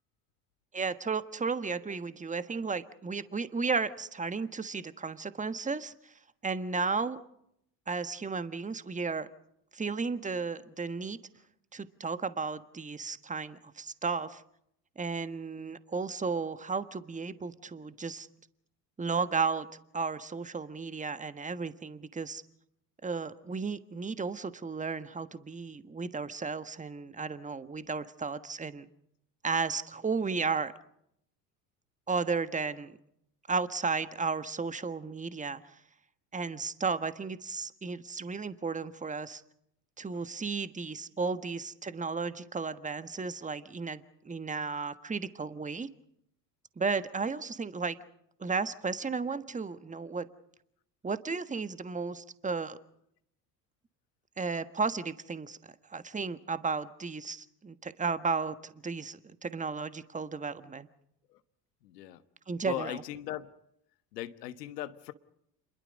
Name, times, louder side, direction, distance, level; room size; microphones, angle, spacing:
voice 1, 0.7-6.1 6.4-7.2 7.9-9.3 9.7-11.2 11.7-14.4 15.0-18.3 19.0-19.7 19.9-22.4 23.0-28.8 29.4-30.7 32.1-33.0 33.5-35.8 36.3-39.4 40.0-45.9 46.8-48.0 48.4-50.3 51.0-52.8 54.4-60.9 62.5-63.0, right 4 dB, 15° right, 1.4 m, -34 dB
voice 2, 61.8-62.2 62.6-63.5 64.1-65.1, left 13 dB, 90° left, 1.4 m, -38 dB
27.5 x 22.0 x 5.3 m
hypercardioid pair, 75°, 47 cm